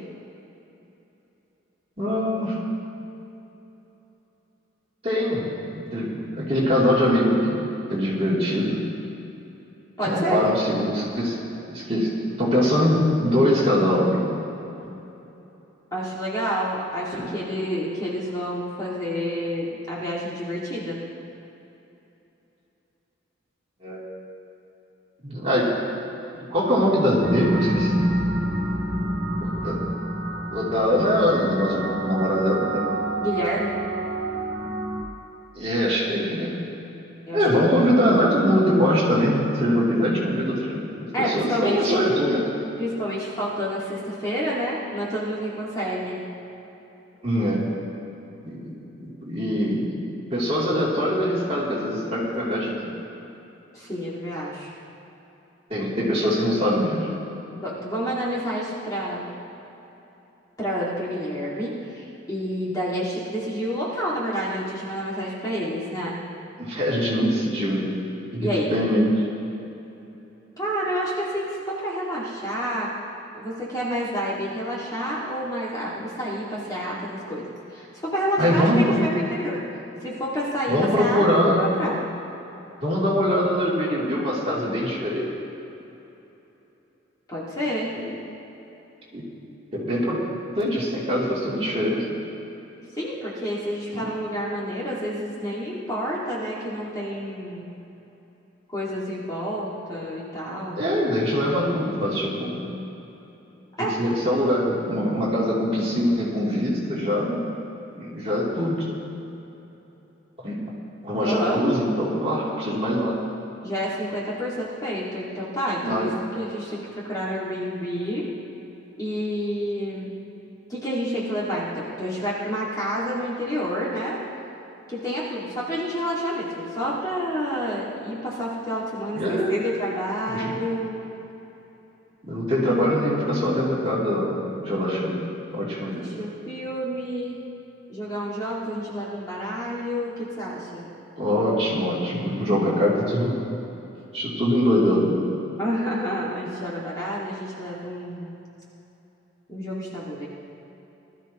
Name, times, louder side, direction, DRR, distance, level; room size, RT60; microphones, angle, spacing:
voice 1, 2.0-2.5 5.0-8.8 10.0-11.4 11.7-12.1 12.4-14.2 14.8-14.9 17.1-17.3 23.8-24.0 25.2-25.7 26.3-28.1 29.4-29.8 30.5-33.0 35.5-36.6 37.3-41.1 41.3-42.4 47.2-47.6 48.4-49.9 50.3-52.9 55.7-57.1 66.6-67.9 68.3-69.1 78.4-79.0 80.7-81.6 82.8-85.3 88.0-88.1 89.1-89.2 89.7-90.2 90.5-92.2 93.9-94.1 100.8-102.7 103.8-107.5 107.9-108.8 110.4-110.6 111.0-113.2 115.8-116.1 129.1-129.5 130.3-130.6 132.2-135.2 135.5-136.1 141.2-143.4 144.1-145.2, equal, 30° right, -7 dB, 3.1 m, -23 dB
voice 2, 10.0-10.4 15.9-21.0 33.2-33.8 37.3-37.8 41.1-42.0 42.8-46.2 53.7-54.7 57.6-59.2 60.6-66.2 68.4-68.7 70.6-72.9 73.3-79.6 80.0-81.3 81.6-82.1 87.3-87.9 92.9-97.7 98.7-100.9 103.8-103.9 111.2-111.6 113.6-118.3 118.9-120.1 120.7-124.2 124.9-131.0 136.0-137.4 137.9-140.8 145.6-148.4 149.5-150.3, equal, 20° left, -6 dB, 2.1 m, -29 dB
sound 1, 27.2-35.0, right 1 dB, 65° right, 2.1 m, -27 dB
21.0 x 13.0 x 3.1 m, 3.0 s
head